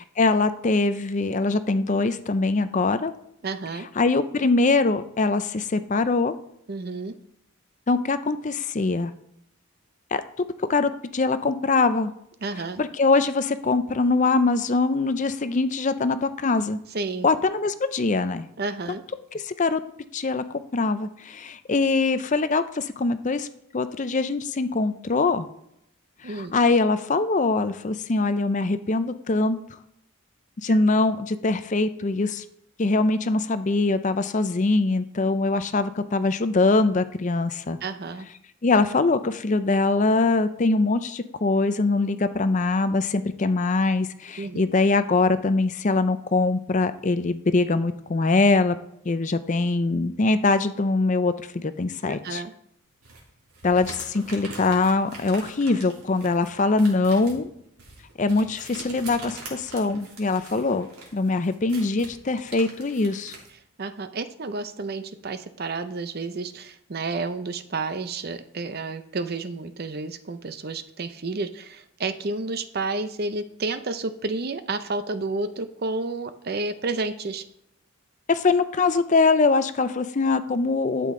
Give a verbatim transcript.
Ela teve ela já tem dois também agora. Aham. Aí o primeiro, ela se separou. Uhum. Então o que acontecia? É tudo que o garoto pedia ela comprava, Aham. porque hoje você compra no Amazon, no dia seguinte já tá na tua casa, ou Sim. até no mesmo dia, né. Então Aham. tudo que esse garoto pedia ela comprava. E foi legal que você comentou isso, porque o outro dia a gente se encontrou, Hum. aí ela falou, ela falou assim: "Olha, eu me arrependo tanto de não de ter feito isso, que realmente eu não sabia, eu estava sozinha, então eu achava que eu estava ajudando a criança". Aham. E ela falou que o filho dela tem um monte de coisa, não liga pra nada, sempre quer mais, e Uhum. daí agora também se ela não compra, ele briga muito com ela, porque ele já tem tem a idade do meu outro filho, tem sete. Aham. Ela disse assim que ele tá é horrível, quando ela fala não, é muito difícil lidar com a situação. E ela falou: "Eu me arrependi de ter feito isso". Aham. Esse negócio também de pais separados, às vezes, né, um dos pais, eh eh, que eu vejo muitas vezes com pessoas que têm filhos, é que um dos pais ele tenta suprir a falta do outro com, eh, presentes. É, foi no caso dela, eu acho que ela falou assim: "Ah, como o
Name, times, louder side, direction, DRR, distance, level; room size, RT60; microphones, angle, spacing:
voice 1, 0.2-3.1 4.0-6.3 7.9-9.1 10.1-10.2 10.6-12.1 12.8-16.8 17.2-18.5 19.3-19.8 20.1-23.5 23.7-25.5 26.2-29.6 30.6-32.4 32.8-37.8 38.6-48.8 49.0-52.4 53.6-57.5 58.2-60.9 61.1-63.4 78.3-81.1, left 3 dB, 35° left, 11 dB, 0.5 m, -23 dB
voice 2, 3.4-3.9 6.7-7.2 12.4-12.8 16.9-17.3 18.6-19.0 26.2-26.5 30.7-30.8 37.8-38.3 44.4-44.6 52.0-52.5 63.8-77.4, right 3 dB, 45° right, 11 dB, 0.6 m, -31 dB
sound 1, 53.0-63.5, right 3 dB, 80° right, 3.2 m, -43 dB
12.0 x 8.5 x 3.7 m, 0.77 s
head